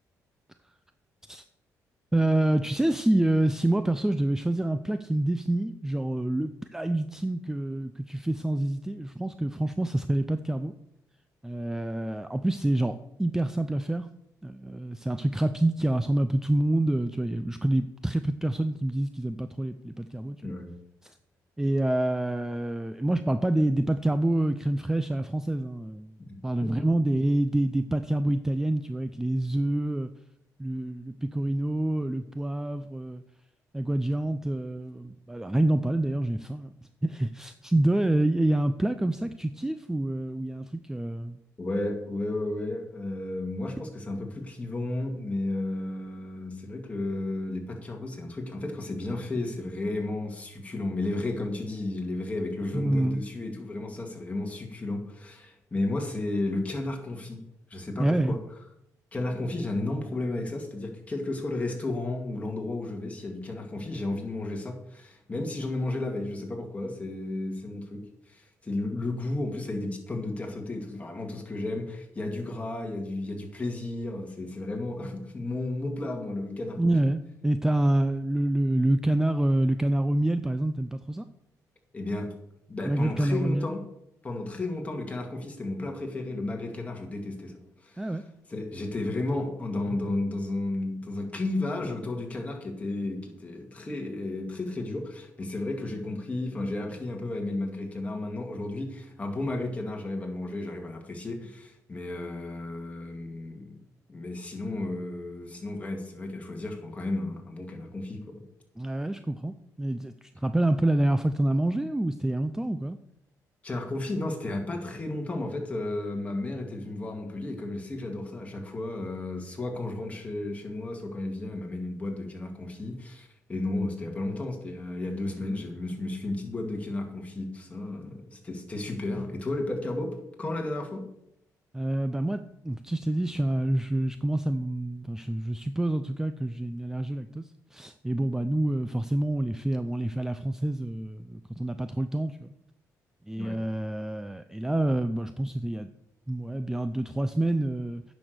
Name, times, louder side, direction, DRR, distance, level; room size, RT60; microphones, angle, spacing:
voice 1, 2.1-10.7 11.4-14.1 14.4-20.5 21.0-21.2 21.6-26.2 26.4-30.1 30.6-33.2 33.7-36.7 37.0-41.4 52.7-53.2 58.0-58.4 76.8-81.3 82.8-83.7 88.0-88.2 108.8-113.0 131.7-142.5 143.3-145.9 146.3-148.0, right 1 dB, 5° right, 11 dB, 0.5 m, -27 dB
voice 2, 41.6-57.4 57.7-58.4 59.1-68.0 68.3-76.8 81.9-82.3 82.7-83.8 84.2-87.5 87.8-88.0 88.5-103.8 104.1-108.4 113.6-131.0 143.4-143.6, left 2 dB, 20° left, 2 dB, 2.3 m, -33 dB
9.4 x 6.2 x 6.7 m, 0.79 s
cardioid pair, 100°, 7 cm